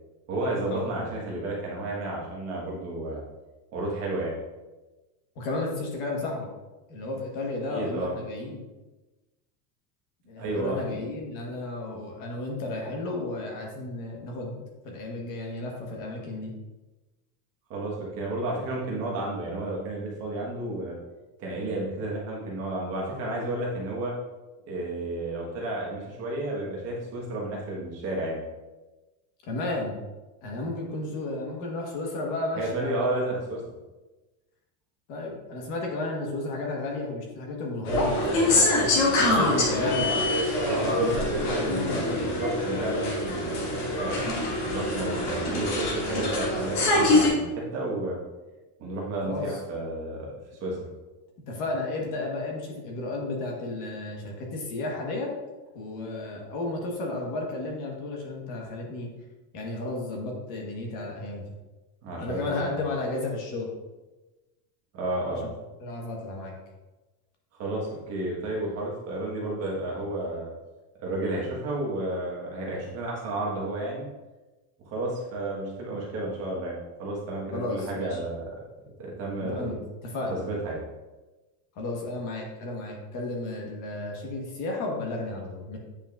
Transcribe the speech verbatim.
هو ظبطنا عشان خلي بالك، انا وهمي عشان برضو عروض حلوه يعني. وكمان ما تنساش تكلم صاحبك اللي هو في ايطاليا ده، اكيد قول له احنا اه. جايين. يعني قول له احنا ايوه. جايين، انا انا وانت رايحين له وعايزين ناخد في الايام الجايه يعني لفه في الاماكن دي. خلاص اوكي، برضه على فكره ممكن نقعد عنده يعني، هو لو كان البيت فاضي عنده آه، كان قايل لي قبل كده ان احنا ممكن نقعد عنده. وعلى فكره انا عايز اقول لك ان هو آه، لو طلع مشي شويه بيبقى شايف سويسرا من اخر الشارع يعني. كمان احنا ممكن يكون سو... ممكن نروح سويسرا بقى هي ماشي اسبانيا اه، لازقه في سويسرا. طيب انا سمعت كمان ان سويسرا حاجاتها غاليه فبيشتري حاجاتهم رخيصه. Insert your card. هي نفس الشركه اه بس اسبانيا مش مش شرط انها بس تروح م- كذا Thank you. حته و... ونروح بقى نصيف خلاص في في سويسرا. اتفقنا، ابدأ بقى امشي في الإجراءات بتاعت ال- شركات السياحة ديت، وأول ما توصل الأخبار كلمني على طول عشان أنت خلتني يعني خلاص ظبطت دنيتي على الأيام دي. وأنا عشان كمان اه. هقدم على أجازة في الشغل اه عشان اه. خاطر أعرف أطلع معاك. خلاص اوكي طيب. وحوارات الطيران دي برضه هيبقى هو الراجل هيشوفها وهيشوف لنا احسن عرض هو يعني. وخلاص فمش هتبقى مشكلة ان شاء الله يعني. خلاص تمام كده كل خلاص حاجة ماشي، تم يبقى اتفقنا. تظبيطها يعني. خلاص أنا معاك، أنا معاك، كلم ال- شركة السياحة وبلغني على طول.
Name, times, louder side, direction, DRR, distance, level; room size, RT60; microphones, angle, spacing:
voice 1, 0.3-3.2 3.7-4.4 7.7-8.1 10.4-11.0 17.7-20.9 21.4-24.1 24.7-28.4 32.5-33.6 40.7-44.2 44.6-48.2 48.8-50.2 50.6-50.9 62.0-62.8 64.9-65.4 67.6-70.5 71.0-74.1 74.9-78.4 79.0-79.7 80.3-80.8, right 2 dB, 35° right, -3 dB, 1.4 m, -32 dB
voice 2, 5.3-6.5 6.9-8.6 10.3-16.5 29.4-30.0 30.4-33.1 35.1-38.9 39.1-40.1 41.0-42.3 49.3-49.6 51.5-55.3 55.7-59.1 59.5-61.4 62.2-63.7 65.3-65.5 65.8-66.5 77.5-78.2 79.5-80.3 81.7-85.8, left 2 dB, 45° left, 0 dB, 1.3 m, -33 dB
sound 1, 37.9-47.3, left 1 dB, 70° left, 2.1 m, -25 dB
8.6 x 5.2 x 2.4 m, 1.1 s
cardioid pair, 175°, 45 cm